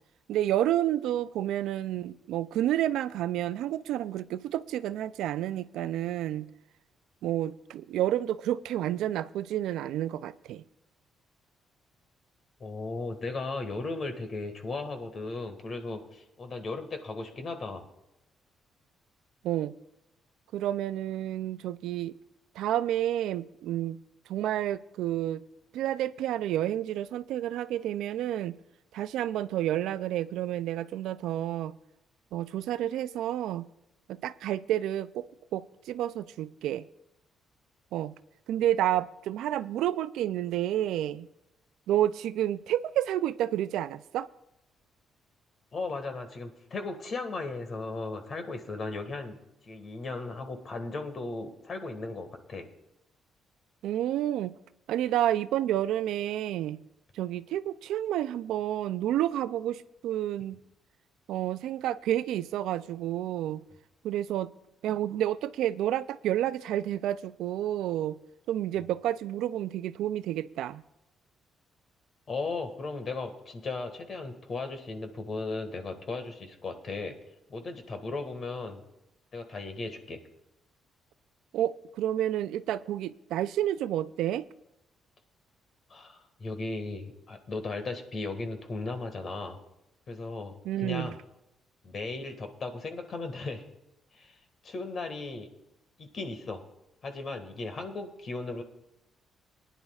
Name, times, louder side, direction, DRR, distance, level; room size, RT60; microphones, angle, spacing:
voice 1, 0.3-6.5 7.2-10.6 19.4-19.7 20.5-22.1 22.6-24.0 24.3-25.4 25.7-28.5 28.9-31.7 32.3-33.6 34.1-35.3 35.5-36.9 37.9-38.1 38.5-41.3 41.9-44.3 53.8-54.6 54.9-56.8 57.2-60.6 61.3-63.6 64.0-64.5 64.8-68.2 68.5-70.8 81.5-84.5 90.7-91.1, right 12 dB, 85° right, 15 dB, 0.3 m, -30 dB
voice 2, 12.6-17.8 45.7-49.4 49.7-52.7 72.3-77.1 77.5-78.8 79.3-80.2 85.9-89.6 90.1-91.2 91.8-93.6 94.1-94.4 94.6-95.5 96.0-96.6 97.0-98.6, left 3 dB, 45° left, 7 dB, 1.7 m, -36 dB
20.0 x 10.0 x 2.4 m, 0.88 s
cardioid pair, 90°, 0 cm